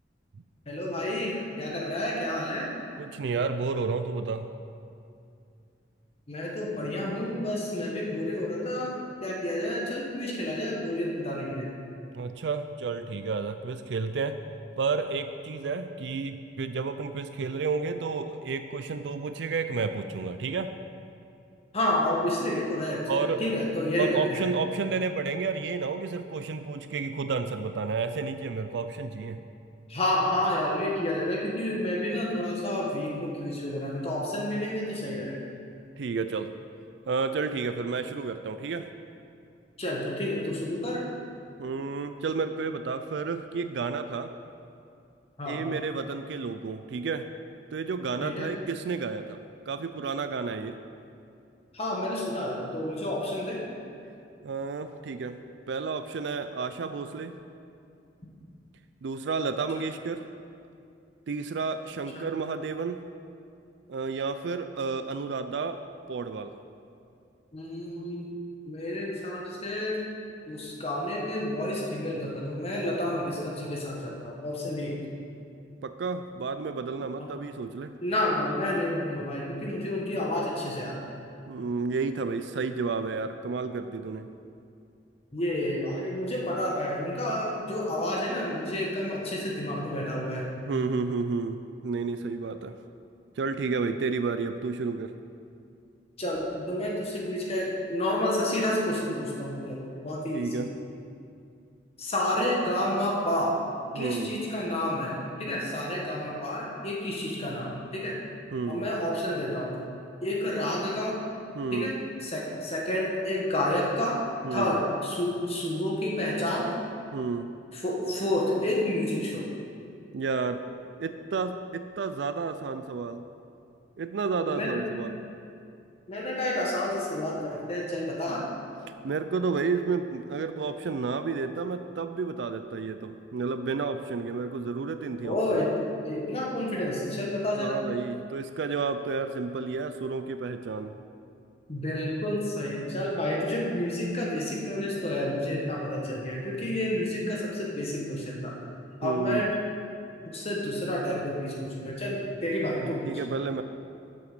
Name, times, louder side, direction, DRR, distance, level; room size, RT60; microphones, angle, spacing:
voice 1, 0.7-2.7 6.3-9.0 9.2-11.7 21.7-24.4 29.9-35.4 39.8-41.0 45.4-45.6 48.2-48.5 51.7-53.6 62.1-62.3 67.5-68.3 68.6-70.0 70.5-74.9 77.2-77.3 78.0-81.0 85.3-90.4 96.2-100.6 102.0-103.6 103.9-108.2 108.7-109.7 110.2-111.2 111.7-111.9 112.2-114.2 114.5-116.7 117.7-119.5 124.4-124.8 126.1-128.4 135.2-135.7 136.0-137.8 141.7-148.5 149.0-149.5 150.3-153.1, left 1 dB, 35° left, -3 dB, 1.4 m, -30 dB
voice 2, 3.0-4.5 12.1-14.4 14.8-20.7 23.1-23.4 24.0-29.4 36.0-36.5 37.1-38.9 41.6-44.3 45.5-47.3 47.7-50.8 54.4-55.4 55.7-57.4 59.0-60.3 61.3-63.0 63.9-65.8 66.1-66.5 75.8-77.9 81.5-84.3 90.7-92.7 93.4-95.1 100.3-100.7 103.9-104.3 108.5-108.9 111.5-111.9 114.4-114.8 117.1-117.5 120.1-120.6 121.0-123.2 124.0-125.2 129.0-135.6 137.6-140.9 149.0-149.5 153.0-153.6, right 4 dB, 70° right, 10 dB, 0.4 m, -31 dB
8.4 x 7.7 x 6.7 m, 2.5 s
head